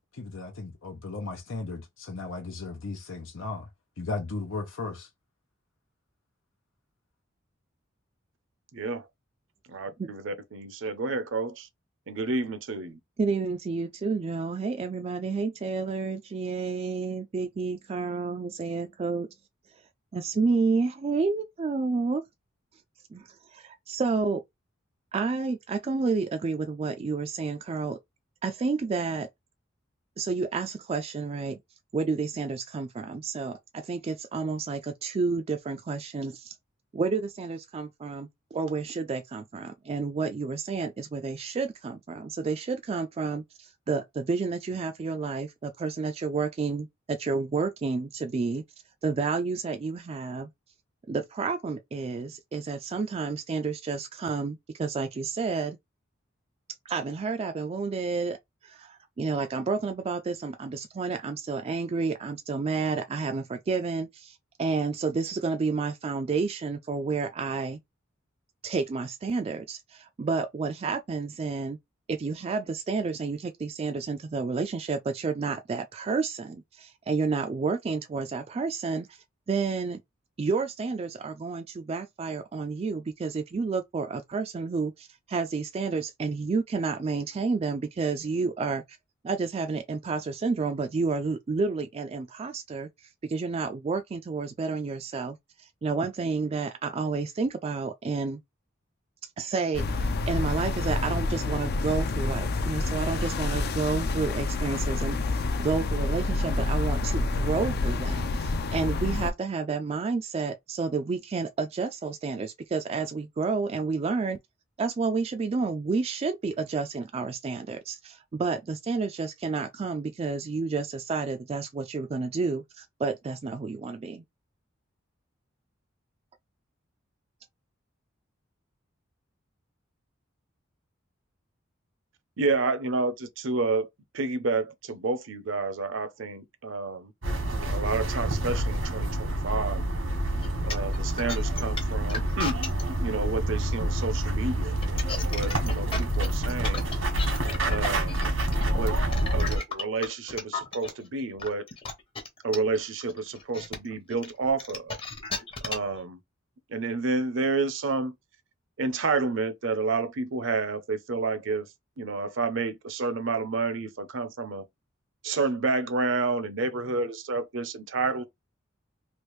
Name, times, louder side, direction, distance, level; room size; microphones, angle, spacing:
voice 1, 0.1-3.7 4.0-5.1, left 3 dB, 90° left, 0.7 m, -36 dB
voice 2, 8.7-9.1 9.7-11.7 12.1-13.0 132.4-133.9 134.1-137.1 137.7-139.8 140.6-142.6 143.0-144.7 145.3-146.9 147.6-148.3 148.7-149.0 149.3-151.7 152.4-154.9 155.6-156.2 156.7-158.1 158.8-161.6 162.0-164.6 165.2-168.2, right 3 dB, 70° right, 0.6 m, -29 dB
voice 3, 13.2-19.3 20.1-22.2 23.1-24.4 25.1-28.0 28.4-29.3 30.2-31.6 31.9-36.5 36.9-48.6 49.0-50.5 51.1-55.8 56.9-58.4 58.6-67.8 68.6-71.8 72.1-79.2 79.5-80.0 80.4-88.8 89.2-92.9 93.2-98.4 99.4-105.2 105.6-114.4 114.8-124.2, right 4 dB, 30° right, 0.3 m, -30 dB
sound 1, 99.7-109.3, left 3 dB, 55° left, 0.5 m, -28 dB
sound 2, 137.2-149.6, right 1 dB, 90° right, 1.3 m, -27 dB
sound 3, 140.4-142.8 144.6-150.9 151.4-156.0, left 4 dB, 30° left, 0.8 m, -34 dB
3.2 x 2.5 x 3.1 m
head